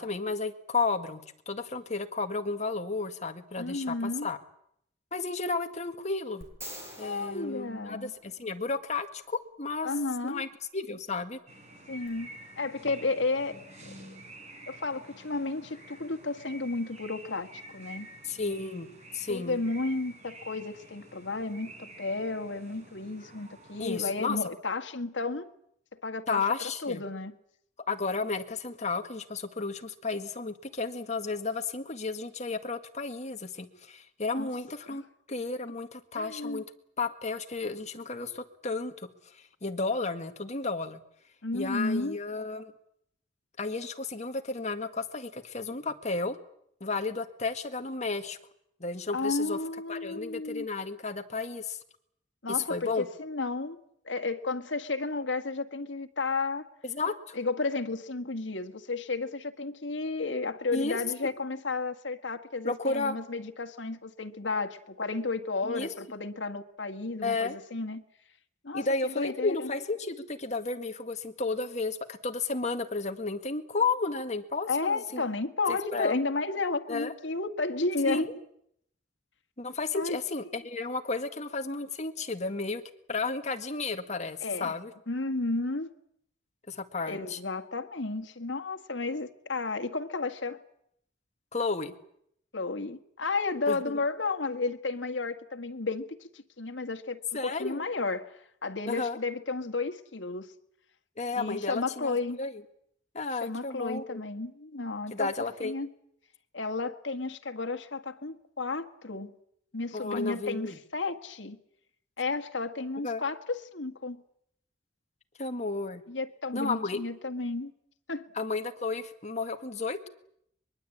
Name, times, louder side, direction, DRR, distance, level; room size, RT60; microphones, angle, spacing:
voice 1, 0.0-4.4 5.1-6.5 7.0-9.9 10.2-11.4 18.2-19.6 23.8-24.4 26.3-27.0 27.9-35.0 35.3-36.7 37.0-41.0 41.5-42.7 43.6-46.4 46.8-48.4 48.8-49.6 49.9-51.8 52.5-53.1 56.8-57.4 60.7-61.0 62.6-63.2 65.6-65.9 67.2-67.6 68.7-75.2 75.7-76.2 76.9-77.1 78.1-78.3 79.6-82.8 83.1-84.9 86.7-87.4 91.5-91.9 93.7-94.0 97.3-97.8 98.9-99.2 101.2-102.6 103.1-104.0 105.1-105.8 109.9-110.8 113.0-113.2 115.4-116.0 116.5-117.0 118.3-120.1, left 3 dB, 40° left, 6 dB, 1.9 m, -33 dB
voice 2, 3.6-4.3 7.0-8.1 9.8-10.4 11.9-12.3 12.6-13.6 13.8-14.2 14.7-18.1 19.3-25.5 25.9-26.4 26.8-27.3 34.4-34.5 34.9-35.0 36.1-36.6 41.4-42.2 49.1-50.7 52.4-53.8 54.0-56.7 57.3-68.0 68.6-69.7 74.7-78.3 79.9-80.2 84.4-84.7 85.1-85.9 87.0-90.6 92.5-96.3 96.6-98.3 98.6-100.5 101.3-102.4 103.4-105.3 105.6-105.9 106.5-109.3 109.7-111.6 112.2-114.2 116.1-117.7 118.1-118.3, left 3 dB, 80° left, 6 dB, 1.8 m, -32 dB
sound 1, 6.4-8.6 12.1-12.2, equal, 15° right, 7.1 m, -46 dB
sound 2, 11.5-24.2, right 1 dB, 40° right, 5.3 m, -50 dB
23.5 x 22.5 x 8.7 m, 0.71 s
head